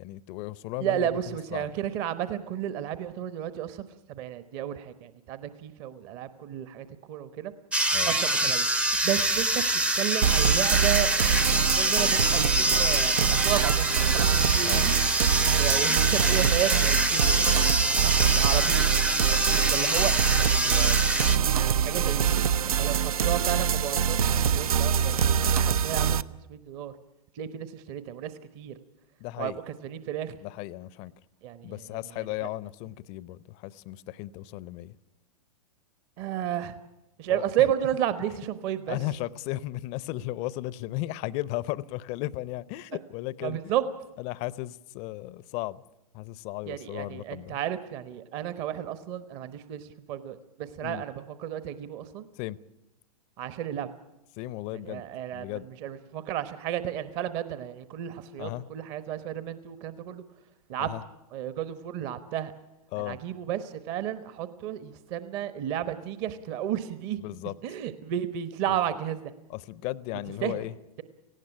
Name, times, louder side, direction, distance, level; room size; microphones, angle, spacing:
voice 1, 0.0-1.2 1.5-1.7 7.9-8.2 9.2-9.3 14.6-14.9 29.2-29.6 30.4-31.1 31.6-34.9 37.3-37.5 38.9-43.6 44.2-45.8 46.1-47.6 50.8-51.0 52.4-52.6 54.4-55.0 55.3-55.7 58.4-58.7 60.8-61.0 62.9-63.2 67.2-67.5 68.7-68.8 69.5-70.7, left 17 dB, 35° left, 0.7 m, -35 dB
voice 2, 0.8-7.5 8.1-11.1 11.4-14.9 15.6-17.5 18.3-18.9 19.3-21.0 21.7-26.9 27.3-28.7 29.4-30.4 31.4-32.2 36.2-36.8 37.2-39.0 43.4-43.8 46.7-52.3 53.4-53.9 54.7-60.2 60.7-60.9 61.3-62.5 63.0-67.2 67.6-69.3 70.4-70.6, right 11 dB, 40° right, 1.1 m, -32 dB
sound 1, 7.7-21.4, right 1 dB, 5° right, 0.7 m, -25 dB
sound 2, 10.2-26.2, right 8 dB, 65° right, 0.7 m, -24 dB
19.0 x 16.5 x 10.0 m
figure-of-eight pair, 105°, 20 cm